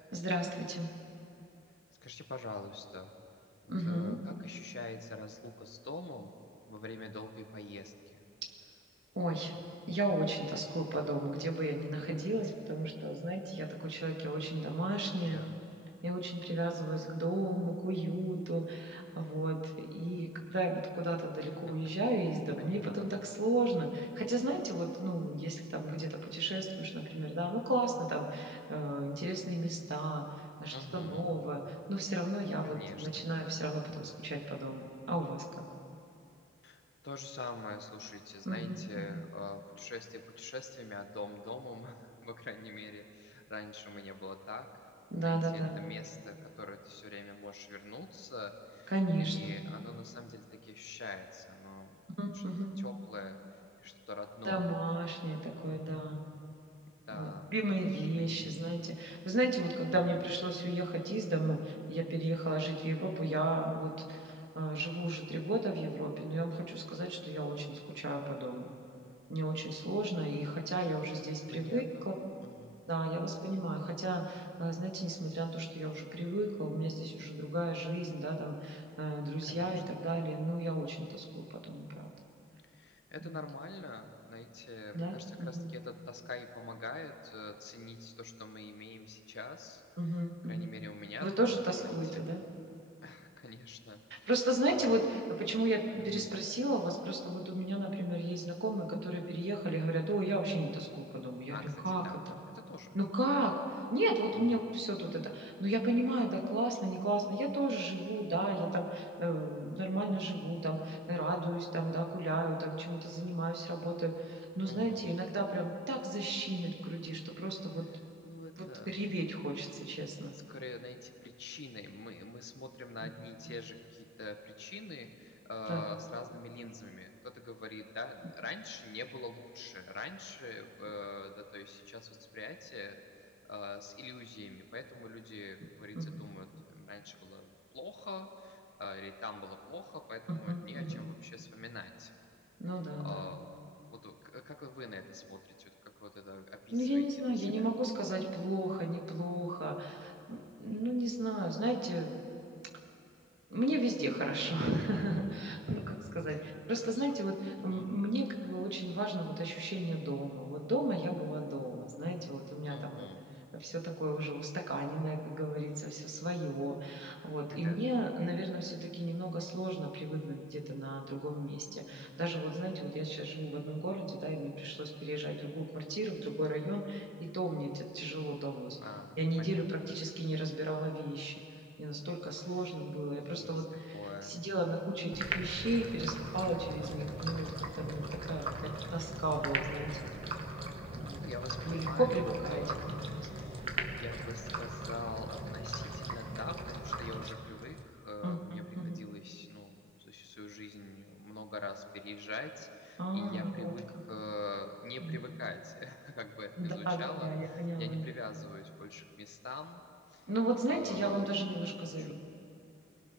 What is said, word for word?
Здравствуйте. Скажите, пожалуйста, вот, э, Мгм. как ощущается разлука с домом во время долгой поездки? Ой, я очень тоскую по дому, где бы я ни находилась, потому что, знаете, я такой человек, я очень домашняя, Мгм. я очень привязываюсь к дому, к уюту, вот. И когда я вот куда-то далеко уезжаю из дома, мне потом так сложно. Хотя, знаете, вот, ну, если там где-то путешествуешь, например, да, ну классно, там э, интересные места, э, что-то Мгм. новое, но все равно я вот Конечно. начинаю все равно потом скучать по дому. А у вас как? То же самое, слушайте, Мгм, знаете, мгм. а, путешествие путешествиями, а дом домом. По крайней мере, раньше у меня было так. Знаете, Да-да-да. это место, в которое ты все время можешь вернуться, Конечно. и оно на самом деле таки ощущается. Оно Мгм, что-то мгм. теплое и что-то родное. Домашнее такое, да. Вот. Да, Любимые вещи, и знаете. Вы знаете, вот когда мне пришлось уехать из дому, я переехала жить в Европу, я вот а, живу уже три года в Европе, но я вам хочу сказать, что я очень скучаю по дому. Мне очень сложно, и хотя я уже здесь понятно. привыкла, Мгм. да, я вас понимаю. Хотя, а, знаете, несмотря на то, что я уже привыкла, у меня здесь уже другая жизнь, да, там, э, друзья и Конечно. так далее, но я очень тоскую по дому, правда. Это Вот. нормально, знаете, мне Да? кажется, как раз Мгм. таки эта тоска и помогает, э, ценить то, что мы имеем сейчас. Мгм. По крайней Мгм. мере, у меня Вы тоже так, тоскуете, знаете. да? Конечно. Просто знаете, А, вот а почему я мгм. переспросила вас, просто вот у меня, например, есть знакомые, которые переехали и говорят: "Ой, я вообще не тоскую по дому". Я А, говорю: кстати, "Как да, это?" это тоже "Ну правда. как?" "Нет, вот мне Мгм. вот все тут это". Ну, я понимаю, да, классно, не классно. Я тоже живу, да, я там, э, нормально живу, там, э, радуюсь, там, да, гуляю, там, чему-то занимаюсь, работаю. Но, знаете, Мгм. иногда прям так защемит в груди, что просто вот Ну, вот это реветь хочется, честно. скорее, знаете, причины. Мы мы смотрим на одни и Мгм. те же какие-то причины, Так. а, с разными линзами. Кто-то говорит: "Да, раньше не было лучше". Раньше, э, да, то есть сейчас восприятие, а, с иллюзиями, поэтому люди, как говорится, Мгм. думают: "М, раньше было плохо, а, или там было плохо, поэтому Мгм. не о чем Мгм. вообще вспоминать". Ну да, да. А, вот, э, к как вы на это смотрите? Вот как вы вот это Ну, я не описываете для знаю, я не себя? могу сказать плохо, неплохо. М, ну, не знаю, знаете, мне везде хорошо. Ну, как сказать. Просто, знаете, Хорошо. вот м, мне как бы очень важно вот ощущение дома. Вот дома я была дома, знаете, вот у меня там вот Мгм. все такое уже устаканенное, как говорится, все свое. Вот. И Да. мне, наверное, все-таки немного сложно привыкнуть где-то на другом месте. Даже вот, знаете, вот я сейчас живу в одном городе, да, и мне пришлось переезжать в другую квартиру, в другой район, и то мне это тяжело далось. А, Я неделю понятно. практически не разбирала вещи. Мне настолько сложно было. Я просто вот Есть такое. сидела на куче этих вещей, переступала через них. Мне вот как-то, ну, такая какая-то тоска была, знаете. Вот. Я вас Вы легко понимаю. привыкаете к ним? Я бы сказал относительно да, потому что я уже привык. э, Мне Мгм, мгм. приходилось, ну, за всю свою жизнь много раз переезжать, и я А, вот привык как. э, не Мгм. привыкать, как бы это ни звучало. Да-да-да, я Я не поняла. привязываюсь больше к местам. Ну вот знаете, я вам А, даже немножко завидую.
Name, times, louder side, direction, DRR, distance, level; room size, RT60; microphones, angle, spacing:
voice 1, 0.1-0.9 3.7-4.2 9.1-9.5 9.9-15.4 16.0-35.6 38.5-39.2 45.1-45.8 48.9-49.5 52.2-52.7 54.4-56.2 57.1-68.7 69.3-72.1 72.9-82.1 83.2-83.4 84.9-85.7 90.0-90.7 91.2-92.4 94.3-102.4 102.9-103.6 103.9-117.9 118.6-120.3 125.7-125.8 135.9-136.2 140.3-141.0 142.6-143.2 146.7-152.1 153.5-163.1 163.5-178.8 179.2-181.3 181.8-187.5 187.8-190.0 190.9-191.2 191.6-193.3 198.2-199.0 203.0-203.7 205.0-205.3 206.6-208.1 210.3-212.1, right 1 dB, 65° right, 2 dB, 2.0 m, -35 dB
voice 2, 2.0-3.1 3.8-6.4 6.7-8.2 15.2-15.6 21.4-21.5 22.6-23.1 30.7-31.3 32.6-33.1 36.6-44.9 45.2-48.9 49.2-52.0 52.3-52.4 52.8-53.4 53.8-54.8 55.5-55.8 57.1-57.5 57.9-58.5 59.9-60.2 71.4-72.1 72.4-72.8 79.5-79.8 82.7-90.2 90.5-91.5 91.8-92.2 93.0-94.3 94.7-95.1 96.0-96.3 101.5-102.2 102.5-103.0 104.3-104.6 114.6-115.2 118.2-118.9 120.3-133.0 133.5-142.1 143.0-143.5 143.9-145.7 146.0-147.1 147.4-147.7 156.3-156.5 156.8-157.2 157.7-157.9 162.7-163.2 167.5-167.8 178.8-179.6 182.4-182.8 183.2-183.6 183.9-184.4 191.2-192.9 193.3-193.7 193.9-209.8 210.1-210.3 210.7-211.2 211.8-212.1, left 3 dB, 65° left, 7 dB, 1.2 m, -45 dB
sound 1, 185.1-197.8, right 2 dB, 30° right, 1.1 m, -40 dB
24.5 x 19.0 x 6.1 m, 2.7 s
head